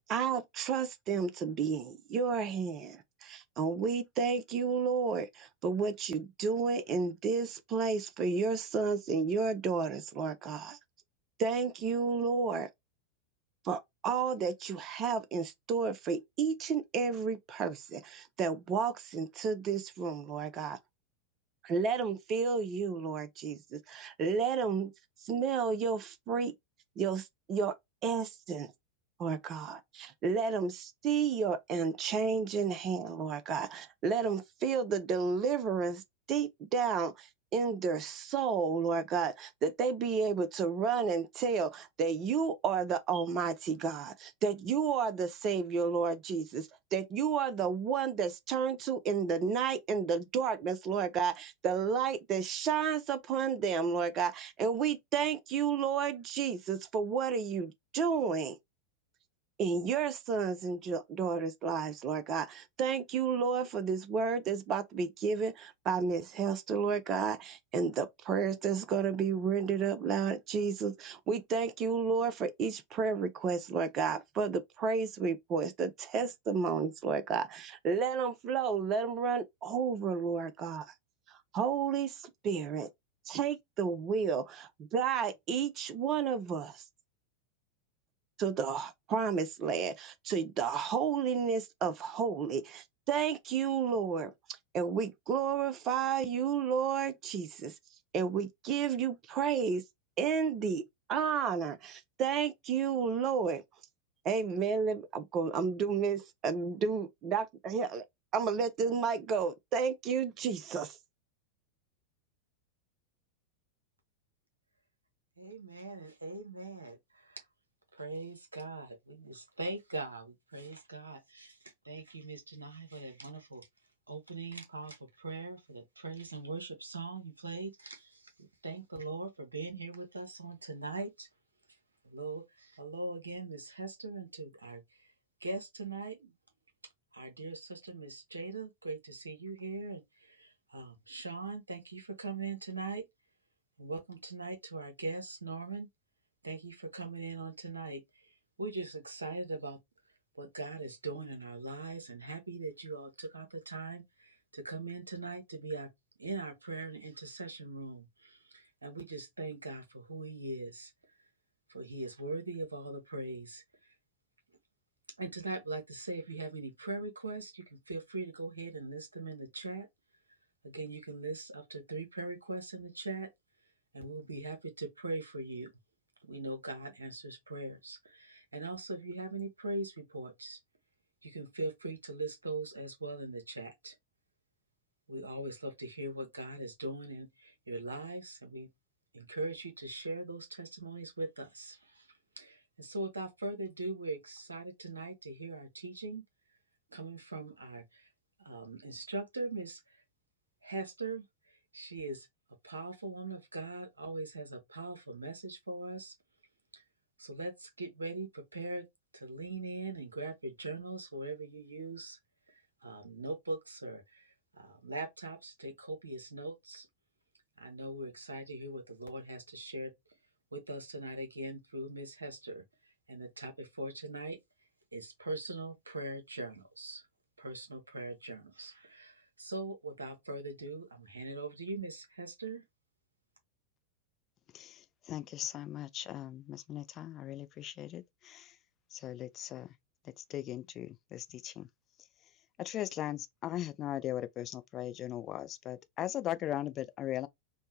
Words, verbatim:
I trust them to be in your hand. And we thank you, Lord, for what you're doing in this place for your sons and your daughters, Lord God. Thank you, Lord, for all that you have in store for each and every person that walks into this room, Lord God. Let them feel you, Lord Jesus. Let them smell your free, your, your essence, Lord God. Let them see your unchanging hand, Lord God. Let them feel the deliverance deep down in their soul, Lord God, that they be able to run and tell that you are the Almighty God, that you are the Savior, Lord Jesus, that you are the one that's turned to in the night, in the darkness, Lord God, the light that shines upon them, Lord God. And we thank you, Lord Jesus, for what are you doing in your sons and jo- daughters' lives, Lord God. Thank you, Lord, for this word that's about to be given by Miss Hester, Lord God, and the prayers that's going to be rendered up, Lord Jesus. We thank you, Lord, for each prayer request, Lord God, for the praise reports, the testimonies, Lord God. Let them flow. Let them run over, Lord God. Holy Spirit, take the wheel, guide each one of us to the promised land, to the holiness of holy. Thank you, Lord. And we glorify you, Lord Jesus. And we give you praise in the honor. Thank you, Lord. Amen. Let me- I'm going. I'm do Miss. I'm do Doctor Helen. I'm gonna let this mic go. Thank you, Jesus. Amen and amen. Praise God. We just thank God. We praise God. Thank you, Miss Janai, for that wonderful opening, powerful prayer, for the praise and worship song you played. We thank the Lord for being here with us on tonight. Hello, hello again, Miss Hester, and to our guest tonight, our dear sister, Miss Jada. Great to see you here. And um, Sean, thank you for coming in tonight. And welcome tonight to our guest, Norman. Thank you for coming in on tonight. We're just excited about what God is doing in our lives and happy that you all took out the time to come in tonight to be our, in our prayer and intercession room. And we just thank God for who He is, for He is worthy of all the praise. And tonight, we'd like to say if you have any prayer requests, you can feel free to go ahead and list them in the chat. Again, you can list up to three prayer requests in the chat, and we'll be happy to pray for you. We know God answers prayers. And also, if you have any praise reports, you can feel free to list those as well in the chat. We always love to hear what God is doing in your lives, and we encourage you to share those testimonies with us. And so without further ado, we're excited tonight to hear our teaching coming from our um, instructor, Miss Hester. She is a powerful woman of God, always has a powerful message for us. So let's get ready, prepared to lean in and grab your journals, whatever you use, um, notebooks or uh, laptops to take copious notes. I know we're excited to hear what the Lord has to share with us tonight again through Miss Hester. And the topic for tonight is personal prayer journals. Personal prayer journals. So without further ado, I'm going to hand it over to you, Miss Hester. Thank you so much, um, Miz Mineta. I really appreciate it. So let's uh, let's dig into this teaching. At first glance, I had no idea what a personal prayer journal was, but as I dug around a bit, I realized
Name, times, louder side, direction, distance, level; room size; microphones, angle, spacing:
voice 1, 0.1-10.8 11.4-12.7 13.6-20.8 21.6-24.9 25.2-26.5 27.0-27.8 28.0-28.7 29.2-36.0 36.3-37.3 37.5-58.6 59.6-80.9 81.5-82.9 83.3-86.8 88.4-94.3 94.7-97.7 98.1-99.8 100.2-100.8 101.1-103.6 104.2-108.0 108.3-111.0, right 6 dB, 35° right, 0.5 m, -31 dB
voice 2, 115.4-117.4 117.9-121.6 121.8-123.7 124.1-131.3 132.0-134.8 135.4-136.3 137.1-143.0 143.8-145.9 146.4-148.0 148.6-149.8 150.4-155.9 156.2-160.9 161.7-163.6 165.2-169.9 170.6-173.3 173.9-175.7 176.2-180.6 181.2-183.9 185.1-188.7 189.1-192.1 192.4-196.2 196.9-198.1 198.4-200.0 200.6-201.2 201.7-202.3 202.6-206.1 206.7-206.8 207.2-208.9 209.1-212.2 212.5-216.9 217.6-219.9 220.5-222.6 223.1-224.4 224.9-227.0 227.4-232.6, right 2 dB, 80° right, 0.8 m, -41 dB
voice 3, 234.5-238.6 238.9-239.7 240.0-241.7 242.6-247.3, left 12 dB, 30° left, 0.3 m, -39 dB
3.2 x 2.1 x 2.7 m
figure-of-eight pair, 90°, 0 cm